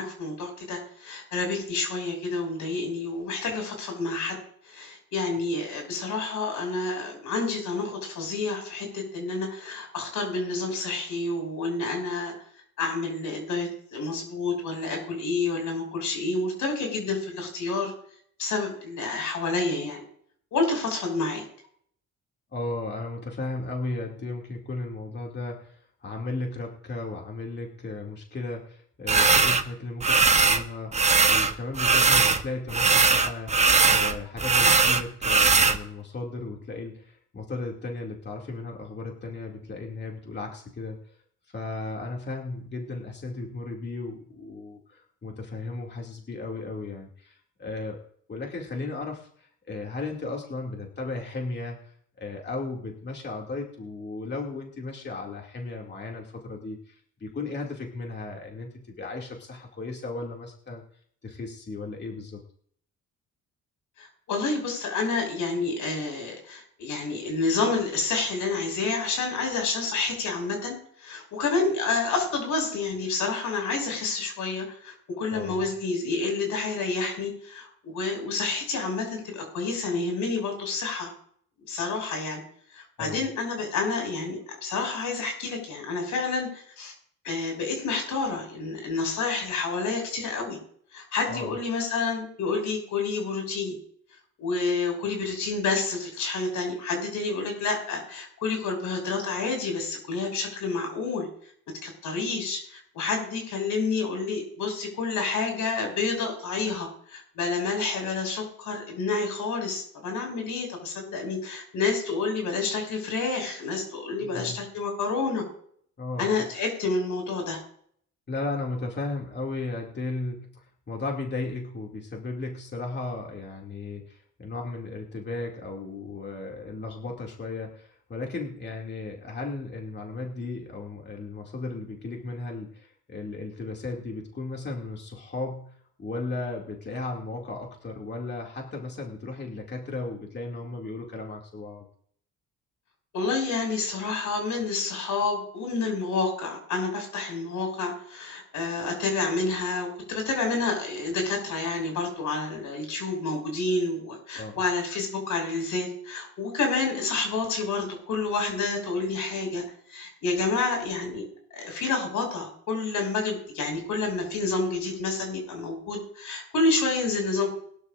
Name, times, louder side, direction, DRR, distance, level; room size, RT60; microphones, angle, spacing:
voice 1, 0.0-12.3 12.8-17.9 18.4-20.0 20.5-21.4 64.0-81.1 81.7-82.4 82.7-86.9 87.2-90.6 90.9-93.8 94.4-101.3 101.8-115.4 116.2-117.6 143.1-161.2 161.5-167.5, left 4 dB, 80° left, 2 dB, 6.0 m, -29 dB
voice 2, 22.5-41.0 41.5-48.0 48.3-60.8 61.2-62.4 75.3-75.7 83.0-83.2 91.3-91.5 114.2-114.6 116.0-116.4 118.3-141.9 154.3-154.6, left 3 dB, 35° left, 0 dB, 2.5 m, -35 dB
sound 1, 29.1-29.6 30.0-30.6 30.9-32.4 32.7-35.8, right 4 dB, 20° right, 1.2 m, -20 dB
21.5 x 12.0 x 2.6 m, 0.62 s
cardioid pair, 90°, 30 cm